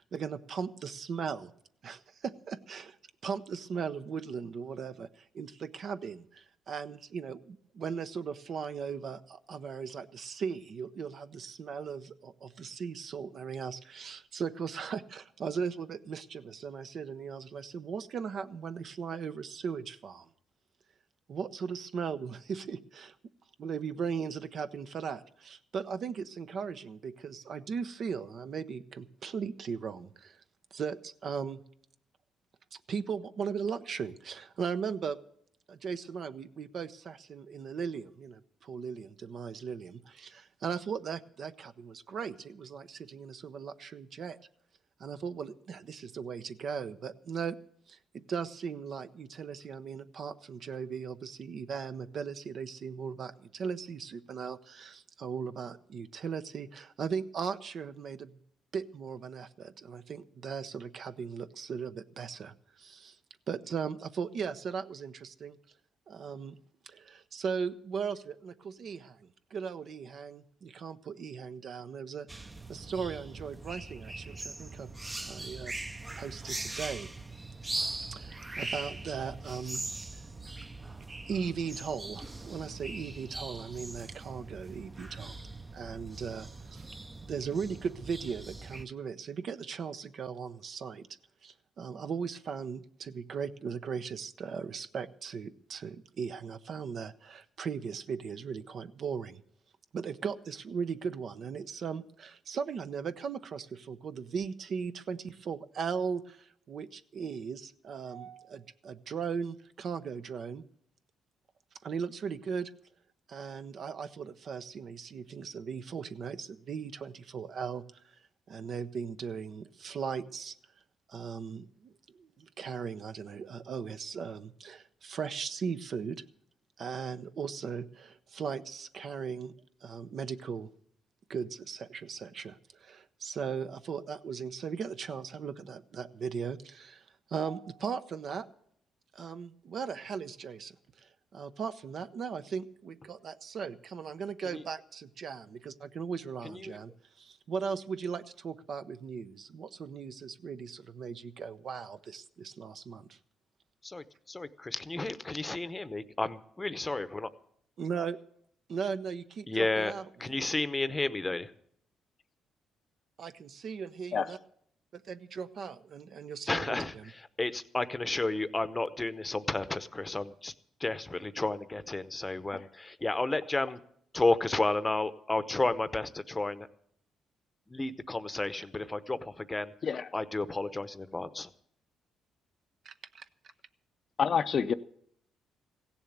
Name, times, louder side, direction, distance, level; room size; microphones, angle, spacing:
voice 1, 0.0-1.5 1.8-3.0 3.2-20.3 21.3-23.1 23.6-30.4 30.7-31.6 32.7-35.2 35.7-44.4 45.0-47.6 47.9-58.4 58.7-63.2 63.5-65.6 66.1-66.6 66.8-74.9 75.2-75.7 76.2-77.1 78.1-79.8 81.3-85.4 85.7-86.9 87.2-91.1 91.4-99.4 99.9-110.6 111.8-112.7 113.3-117.8 118.1-118.2 118.5-120.5 121.1-126.2 126.8-129.5 129.8-130.7 131.3-138.5 139.1-146.9 147.2-153.2 157.8-158.2 158.7-160.0 163.2-164.4 164.9-166.8 182.8-183.2, right 6 dB, 60° right, 0.8 m, -38 dB
sound 1, 72.3-88.8, right 2 dB, 20° right, 0.6 m, -41 dB
voice 2, 146.4-146.8 153.8-157.3 159.5-159.9 160.2-161.5 166.5-170.5 170.8-173.8 174.1-176.7 177.7-179.7 180.1-181.5, left 2 dB, 20° left, 0.8 m, -32 dB
voice 3, 184.2-184.7, left 7 dB, 50° left, 0.6 m, -27 dB
16.0 x 7.2 x 9.3 m
cardioid pair, 90°, 0 cm